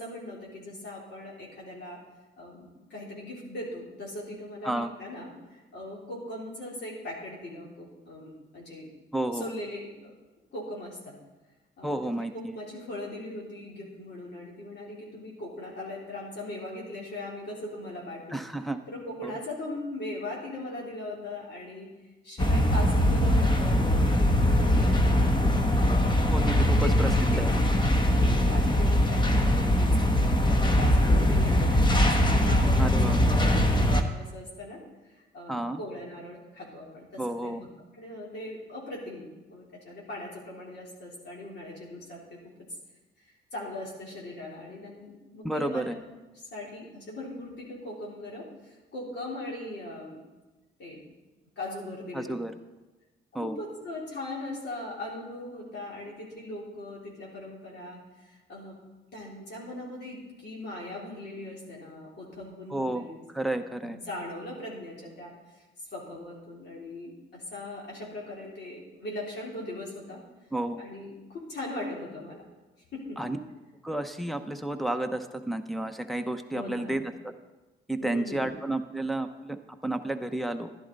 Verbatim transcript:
असं म्हणणं होतं, की जसं आपण एखाद्याला अ, काहीतरी गिफ्ट देतो, तसं तिनं मला हां. म्हणताना अ, कोकमचं असं एक पॅकेट दिलं. को अ, म्हणजे हो, हो. कुसरलेले अ, कोकम असतात. अ, हो, तर हो. ती माहिती आहे. कोकमाची फळं दिली होती गिफ्ट म्हणून आणि ती म्हणाली, की "तुम्ही कोकणात आलात तर आमचा मेवा घेतल्याशिवाय आम्ही कसं तुम्हाला पाठवू?" तर हो. कोकणाचा तो मेवा तिनं मला दिला होता आणि शिवाय काजू अ, हो, तिथे खूपच प्रसिद्ध आहे. हो, काजू-बदाम त्यांच्या हातचे असतात. तर काजू दिले आणि काजूची नारळ अरे वाह! असं असतं ना, अ, हां. कोवळा नारळ खातो आपण हो, तसं ते हो. होतं. पण अ, ते अप्रतिम. अ, त्याच्यामध्ये पाण्याचं प्रमाण जास्त असतं आणि उन्हाळ्याच्या दिवसात ते खूपच चांगलं असतं शरीराला आणि नं मग बरोबर आहे. मेवासाठी असे भरपूर तिने कोकम गरम कोकम आणि अ, ते काजूगर दिले अजूगर. होते. हो. खूपच अ, छान असा अनुभव होता आणि तिथली लोकं, तिथल्या परंपरा अ, त्यांच्या मनामध्ये इतकी माया भरलेली असते ना, ओथंबून हो. भरलेली असते. खरं आहे, खरं आहे. जाणवलं प्रज्ञाच्या त्या स्वभावातून आणि असा अशा प्रकारे ते विलक्षण तो दिवस होता हो. आणि खूप छान वाटत होतं मला. आणि लोकं अशी आपल्यासोबत वागत असतात ना किंवा अशा काही गोष्टी हो आपल्याला ना. देत असतात, की त्यांची हं. आठवण आपल्याला आपल्या आपण आपल्या घरी आलो.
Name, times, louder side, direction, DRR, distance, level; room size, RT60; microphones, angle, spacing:
voice 1, 0.0-2.0 2.4-8.9 9.3-10.1 10.5-11.1 11.8-12.0 12.3-18.4 18.9-21.9 22.2-25.3 25.8-26.0 26.8-26.9 27.3-27.7 28.0-29.9 30.5-33.3 33.8-34.8 35.1-37.7 38.0-42.4 43.2-46.0 46.5-50.2 50.8-51.0 51.6-52.4 53.4-58.8 59.1-63.5 63.8-65.6 65.9-70.2 70.8-72.4 72.9-73.3 76.5-77.1 78.0-78.5, left 1 dB, 60° left, -4 dB, 3.7 m, -40 dB
voice 2, 9.1-9.5 11.8-12.6 18.3-18.8 19.2-19.3 26.3-27.5 32.8-33.2 35.5-35.8 37.2-37.6 45.4-46.0 52.1-52.5 53.3-53.6 62.7-64.0 70.5-70.8 73.2-73.4 73.8-77.3 77.9-80.7, right 1 dB, ahead, 9 dB, 0.8 m, -31 dB
sound 1, 22.4-34.0, left 1 dB, 25° left, 1.2 m, -22 dB
11.5 x 11.0 x 4.0 m, 1.1 s
cardioid pair, 90°, 20 cm